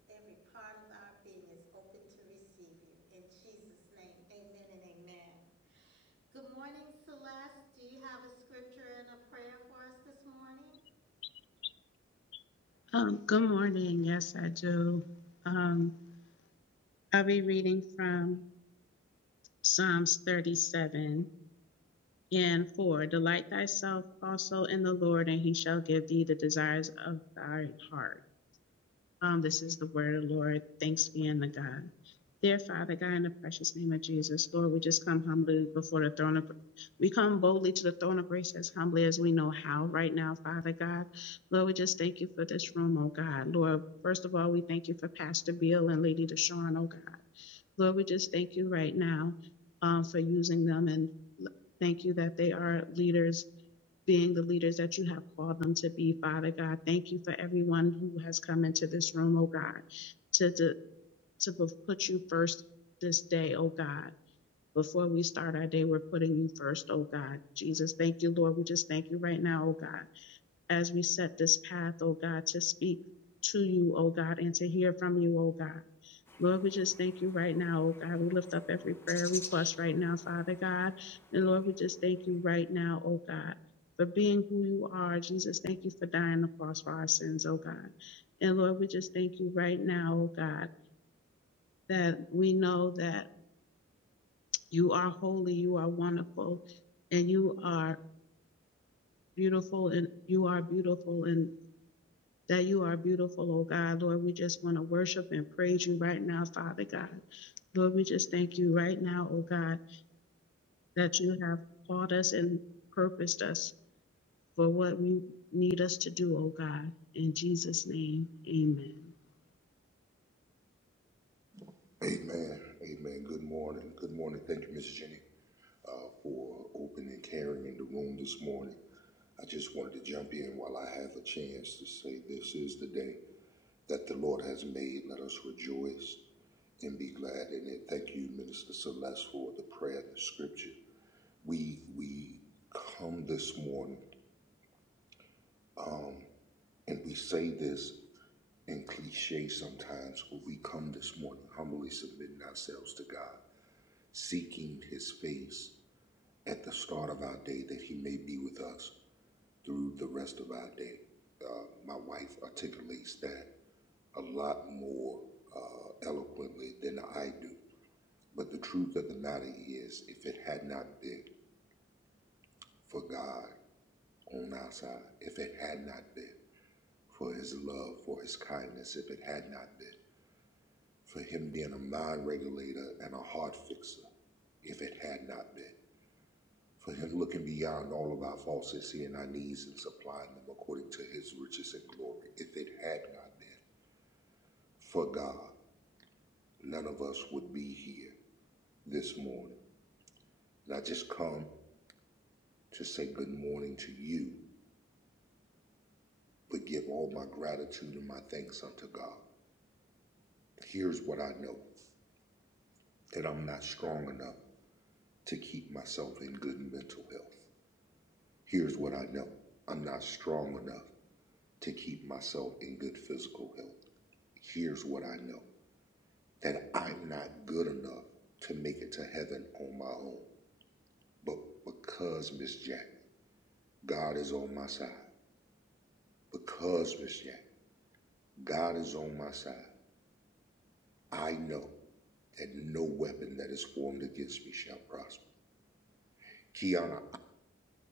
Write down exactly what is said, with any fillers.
Every part of our being is open to receive you. In Jesus' name, amen and amen. Good morning, Celeste. Do you have a scripture and a prayer for us this morning? Um, good morning. Yes, I do. Um, I'll be reading from Psalms thirty-seven and four. Delight thyself also in the Lord, and he shall give thee the desires of thy heart. Um, this is the word of the Lord. Thanks be unto God. Dear Father God, in the precious name of Jesus, Lord, we just come humbly before the throne of, we come boldly to the throne of grace as humbly as we know how right now, Father God. Lord, we just thank you for this room, oh God. Lord, first of all, we thank you for Pastor Bill and Lady Deshawn, oh God. Lord, we just thank you right now um, for using them, and thank you that they are leaders, being the leaders that you have called them to be, Father God. Thank you for everyone who has come into this room, oh God, to, to to put you first this day, oh God. Before we start our day, we're putting you first, oh God. Jesus, thank you, Lord. We just thank you right now, oh God, as we set this path, oh God, to speak to you, oh God, and to hear from you, oh God. Lord, we just thank you right now, oh God. We lift up every prayer request right now, Father God. And Lord, we just thank you right now, oh God, for being who you are. Jesus, thank you for dying on the cross for our sins, oh God. And Lord, we just thank you right now, oh God, that we know that you are holy, you are wonderful, and you are beautiful, and you are beautiful, and that you are beautiful, oh God. Lord, we just want to worship and praise you right now, Father God. Lord, we just thank you right now, oh God, that you have called us and purposed us for what we need us to do, oh God. In Jesus' name, amen. Amen. Amen. Good morning. Good morning. Thank you, Missus Jenny, uh, for opening and carrying in the room this morning. I just wanted to jump in while I have a chance to say this is the day that the Lord has made. Let us rejoice and be glad in it. Thank you, Minister Celeste, for the prayer and the scripture. We, we come this morning um, and we say this and cliche sometimes, but we come this morning humbly submitting ourselves to God, seeking his face at the start of our day, that he may be with us through the rest of our day. Uh, my wife articulates that a lot more uh, eloquently than I do. But the truth of the matter is, if it had not been for God on our side, if it had not been for his love, for his kindness, if it had not been for him being a mind regulator and a heart fixer, if it had not been for him looking beyond all of our faults, seeing our needs and supplying them according to his riches and glory, if it had not been for God, none of us would be here this morning. And I just come to say good morning to you, but give all my gratitude and my thanks unto God. Here's what I know, that I'm not strong enough to keep myself in good mental health. Here's what I know, I'm not strong enough to keep myself in good physical health. Here's what I know, that I'm not good enough to make it to heaven on my own. But because, Miss Jackie, God is on my side, because, Miss Jackie, God is on my side, I know that no weapon that is formed against me shall prosper. Kiana,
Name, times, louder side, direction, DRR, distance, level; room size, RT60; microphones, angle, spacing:
voice 1, 0.1-10.8, right 1 dB, 55° right, 0 dB, 3.6 m, -54 dB
voice 2, 12.9-15.0 15.4-15.9 17.1-18.4 19.6-21.3 22.3-28.2 29.2-31.9 32.4-36.4 36.8-49.3 49.8-51.1 51.4-51.5 51.8-53.4 54.1-60.8 61.4-62.6 63.0-64.1 64.7-70.4 70.7-73.0 73.4-83.5 84.0-90.7 91.9-93.3 94.7-96.6 97.1-98.0 99.4-101.5 102.5-110.0 111.0-111.6 111.9-112.6 113.0-113.7 114.6-115.2 115.5-119.1, left 4 dB, 60° left, 19 dB, 0.5 m, -31 dB
sound 1, 76.3-82.5, left 3 dB, 10° left, 0.8 m, -48 dB
voice 3, 122.0-125.2 125.6-129.0 129.4-133.2 133.9-136.2 136.8-140.7 141.4-142.4 142.7-144.0 145.2-145.3 145.8-146.3 146.9-148.3 148.7-153.4 154.1-155.7 156.5-158.9 159.6-161.0 161.4-163.4 164.1-165.2 165.5-167.6 168.3-171.2 172.9-173.5 174.3-176.3 177.1-180.0 181.1-184.1 184.6-185.7 186.8-193.6 194.8-195.5 196.6-198.1 198.9-199.5 200.7-201.5 202.7-204.4 206.5-209.2 210.6-211.9 213.1-214.3 215.3-217.3 218.5-219.3 219.7-220.8 221.6-223.7 224.4-225.4 226.4-228.0 228.4-230.3 231.2-231.4 231.7-232.9 233.8-235.1 236.3-237.4 238.4-239.7 241.1-241.7 242.3-245.2 246.2-247.2, right 1 dB, 15° right, 8 dB, 1.0 m, -41 dB
20.0 x 14.5 x 3.6 m, 0.79 s
head